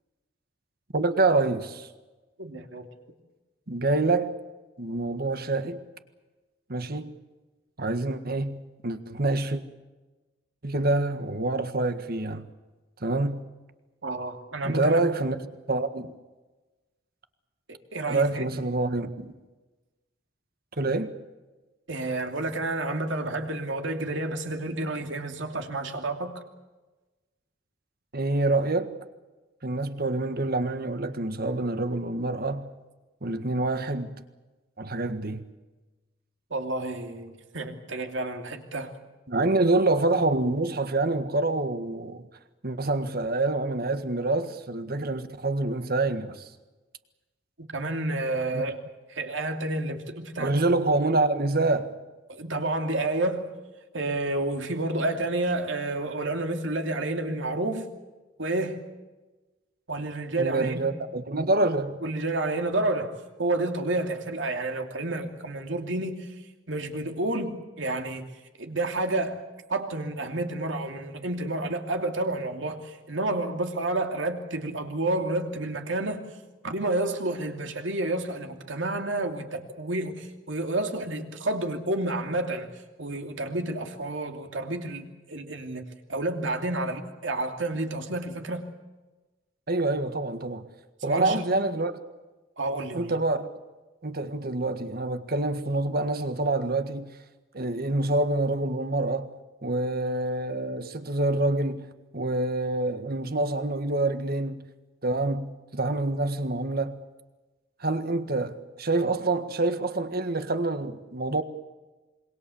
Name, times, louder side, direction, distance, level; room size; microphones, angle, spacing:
voice 1, 0.9-1.9 3.7-4.3 4.8-5.8 6.7-7.1 7.8-9.6 10.6-12.5 13.0-13.4 14.6-16.1 18.1-19.3 20.8-21.1 28.1-28.9 29.6-32.7 33.2-34.2 34.8-35.4 39.3-42.2 42.6-46.5 48.5-48.6 50.4-51.9 60.4-62.0 89.7-90.7 91.0-91.9 92.9-93.5 94.0-97.1 97.5-99.3 99.6-101.9 102.1-104.6 105.0-107.0 107.8-111.4, right 2 dB, 50° right, 1.7 m, -26 dB
voice 2, 2.4-2.9 14.0-15.0 17.7-18.4 21.9-26.3 36.5-38.9 47.6-48.8 49.1-50.8 52.3-53.5 53.9-57.8 58.4-58.8 59.9-60.9 62.0-66.3 66.7-68.3 68.6-69.4 69.7-76.3 76.6-82.7 83.0-85.8 86.1-88.6 91.0-91.4 92.6-93.1, right 2 dB, 70° right, 2.8 m, -30 dB
27.0 x 23.0 x 7.2 m
head